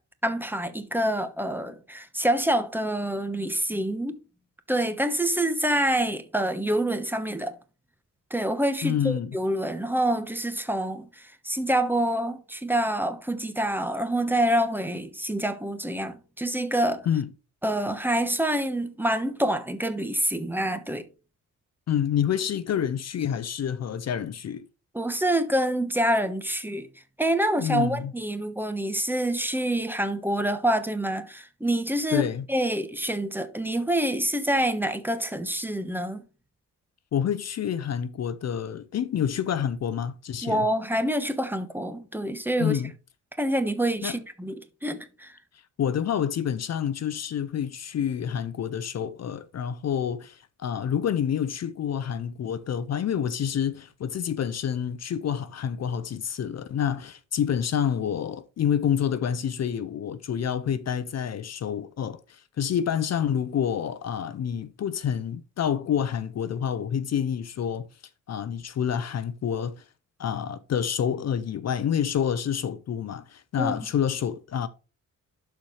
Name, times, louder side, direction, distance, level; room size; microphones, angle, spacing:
voice 1, 0.2-4.2 4.7-7.5 8.3-17.1 17.6-21.1 24.9-26.9 27.2-36.2 40.4-42.8 43.4-44.6 44.8-45.3 73.6-73.7, right 1 dB, 5° right, 1.0 m, -26 dB
voice 2, 8.8-9.4 17.1-17.3 21.9-24.7 27.6-28.1 32.1-32.5 37.1-40.7 42.6-42.9 44.0-44.2 45.8-67.9 68.3-69.8 70.2-74.7, left 8 dB, 55° left, 0.6 m, -28 dB
11.5 x 4.4 x 3.2 m
cardioid pair, 110°, 32 cm